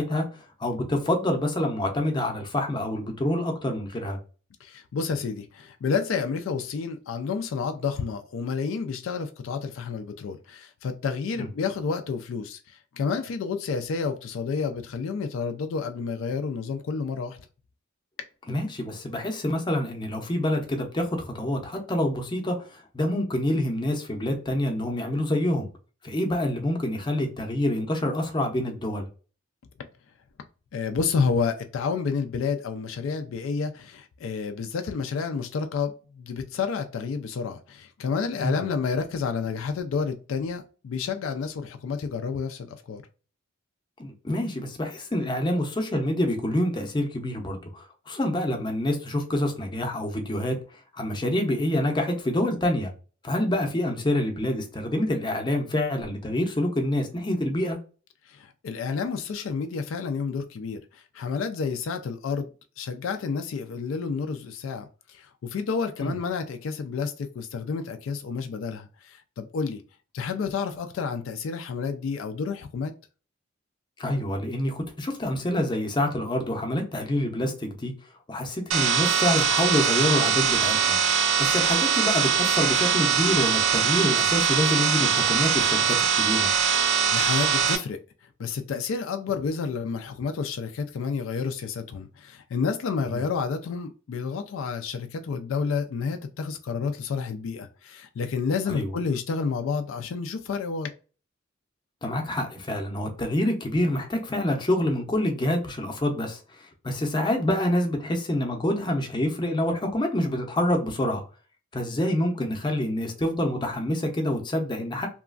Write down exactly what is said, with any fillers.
أو بتفضّل مثلًا مُعتمدة على الفحم أو البترول أكتر من غيرها؟ بُص يا سيدي، بلاد زي أمريكا والصين عندهم صناعات ضخمة وملايين بيشتغلوا في قطاعات الفحم والبترول، فالتغيير إمم. بياخد وقت وفلوس، كمان في ضغوط سياسية واقتصادية بتخليهم يترددوا قبل ما يغيروا النظام كله مرة واحدة. ماشي، بس باحس مثلًا إن لو في بلد كده بتاخد خطوات حتى لو بسيطة، ده ممكن يلهم ناس في بلاد تانية إنهم يعملوا زيهم، فإيه بقى اللي ممكن يخلّي التغيير ينتشر أسرع بين الدول؟ آآ بُص، هو التعاون بين البلاد أو المشاريع البيئية آآ بالذات المشاريع المشتركة دي بتسرّع التغيير بسرعة، كمان الإعلام إمم. لمّا يركّز على نجاحات الدول التانية بيشجّع الناس والحكومات يجرّبوا نفس الأفكار. ماشي، بس باحس إن الإعلام والسوشيال ميديا بيكون ليهم تأثير كبير برضه، خصوصًا بقى لمّا الناس تشوف قصص نجاح أو فيديوهات عن مشاريع بيئية نجحت في دول تانية، فهل بقى في أمثلة لبلاد استخدمت الإعلام فعلًا لتغيير سلوك الناس ناحية البيئة؟ الإعلام والسوشيال ميديا فعلًا ليهم دور كبير، حملات زي ساعة الأرض شجّعت الناس يقللوا النور الساعة، وفي دول كمان إمم. منعت أكياس البلاستيك واستخدمت أكياس قماش بدالها. طب قُل لي، تحب تعرف أكتر عن تأثير الحملات دي أو دور الحكومات؟ أيوه، لإني كنت شُفت أمثلة زي ساعة الأرض وحملات تقليل البلاستيك دي، وحسيت إن الناس فعلًا حاولوا يغيّروا العادات بتاعتهم، بس الحاجات دي بقى بتأثّر بشكل كبير والّا التغيير الأساسي لازم ييجي من الحكومات والشركات الكبيرة؟ الحملات دي بتفرق، بس التأثير الأكبر بيظهر لمّا الحكومات والشركات كمان يغيّروا سياساتهم. الناس لمّا إمم. يغيّروا عاداتهم بيضغطوا على الشركات والدولة إن هي تتخذ قرارات لصالح البيئة، لكن لازم أيوه. الكل يشتغل مع بعض عشان نشوف فرق واضح. أنت معاك حق فعلًا، هو التغيير الكبير محتاج فعلًا شغل من كل الجهات مش الأفراد بس، بس ساعات بقى ناس بتحس إن مجهودها مش هيفرق لو الحكومات مش بتتحرك بسرعة، فإزاي ممكن نخلي الناس تفضل متحمسة كده وتصدق إن حتى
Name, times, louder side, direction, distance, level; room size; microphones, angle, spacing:
voice 1, 0.0-4.2 11.4-11.5 18.5-25.7 26.0-29.1 38.4-38.6 44.0-50.6 50.9-52.9 53.2-57.8 66.0-66.1 74.0-77.9 78.3-81.0 81.4-86.5 93.1-93.2 98.7-98.9 102.0-111.2 111.7-115.1, left 1 dB, 25° left, 0.6 m, -27 dB
voice 2, 4.6-17.4 30.7-43.0 58.3-62.5 62.8-69.8 70.1-72.9 86.8-88.0 88.4-100.9, left 5 dB, 70° left, 0.3 m, -30 dB
sound 1, 78.7-87.8, right 7 dB, 75° right, 0.5 m, -22 dB
2.9 x 2.4 x 2.3 m
head